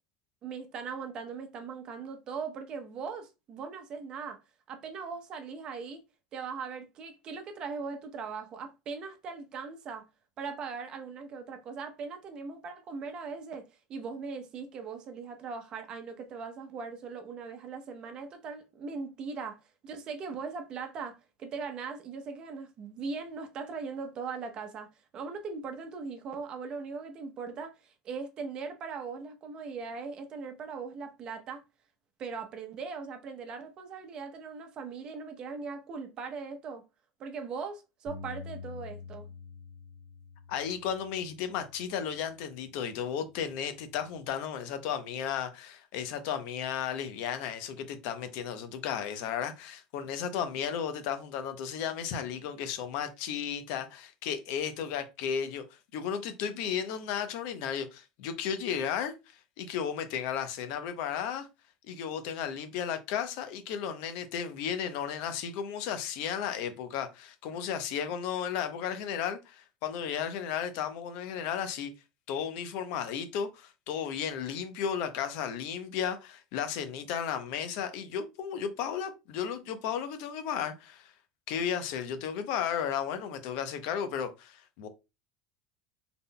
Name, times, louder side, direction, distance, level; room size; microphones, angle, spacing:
voice 1, 0.4-4.4 4.7-6.0 6.3-10.1 10.4-19.6 19.8-31.6 32.2-36.8 37.2-39.3, right 5 dB, 40° right, 0.8 m, -40 dB
Bass guitar, 38.1-42.5 43.1-44.3, left 4 dB, 40° left, 1.1 m, -48 dB
voice 2, 40.5-59.1 59.6-61.5 61.8-71.9 72.3-81.1 81.5-84.9, left 8 dB, 65° left, 0.7 m, -34 dB
3.9 x 3.7 x 2.2 m
supercardioid pair, 115°, 2 cm